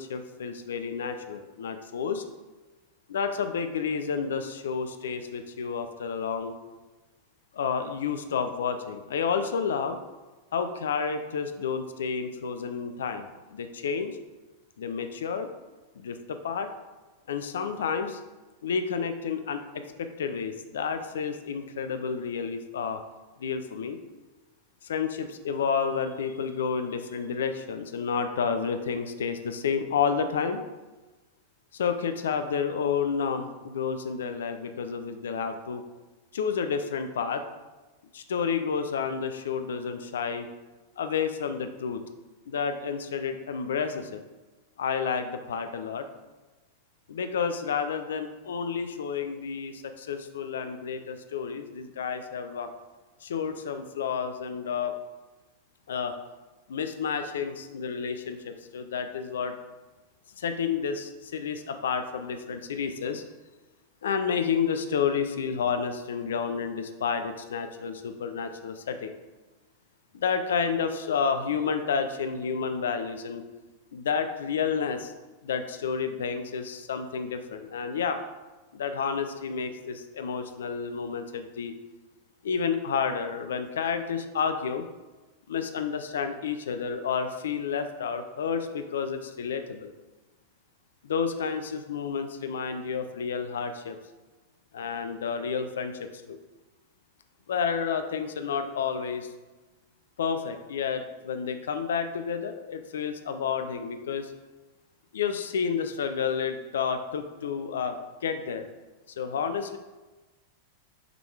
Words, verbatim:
shift feels very natural, not forced. That's a big reason this show stays with you after a long uh, you stop watching. I also love how characters don't stay frozen in time. They change, they mature, drift apart, and sometimes reconnect in unexpected ways. That feels incredible, really uh, real for me. Friendships evolve and people go in different directions, and not uh, everything stays the same all the time. So kids have their own um, goals in their life because of which they have to choose a different path. Story goes on, the show doesn't shy away from the truth. That instead it embraces it. I like the part a lot because rather than only showing the successful and greater stories, these guys have uh, showed some flaws and uh, uh, mismatchings in the relationships. So that is what setting this series apart from different series and making the story feel honest and grounded despite its natural supernatural setting. That kind of uh, human touch and human values and that realness that story brings is something different. And yeah, that honesty makes this emotional moments at the even harder when characters argue, misunderstand each other, or feel left out. Hurts because it's relatable. Those kinds of moments remind you of real hardships and uh, real friendships too, where uh, things are not always perfect. Yet when they come back together, it feels rewarding because you've seen the struggle it uh, took to uh, get there. So honestly,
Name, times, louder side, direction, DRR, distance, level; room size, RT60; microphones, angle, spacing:
voice 1, 0.0-2.2 3.1-6.5 7.5-10.0 10.5-14.2 14.8-15.5 16.0-16.7 17.3-18.2 18.6-23.0 23.4-24.0 24.8-30.6 31.7-35.8 36.3-37.4 38.1-40.5 41.0-42.0 42.5-44.2 44.8-46.1 47.1-52.7 53.2-54.9 55.9-56.2 56.7-59.5 60.4-63.2 64.0-69.1 70.1-73.4 73.9-75.1 75.4-78.2 78.7-81.7 82.4-84.9 85.5-89.9 91.0-94.0 94.7-96.4 97.5-99.3 100.2-104.3 105.1-108.7 109.2-109.8, left 6 dB, 65° left, 8 dB, 0.4 m, -30 dB
5.8 x 3.5 x 4.6 m, 1.2 s
figure-of-eight pair, 90°, 0 cm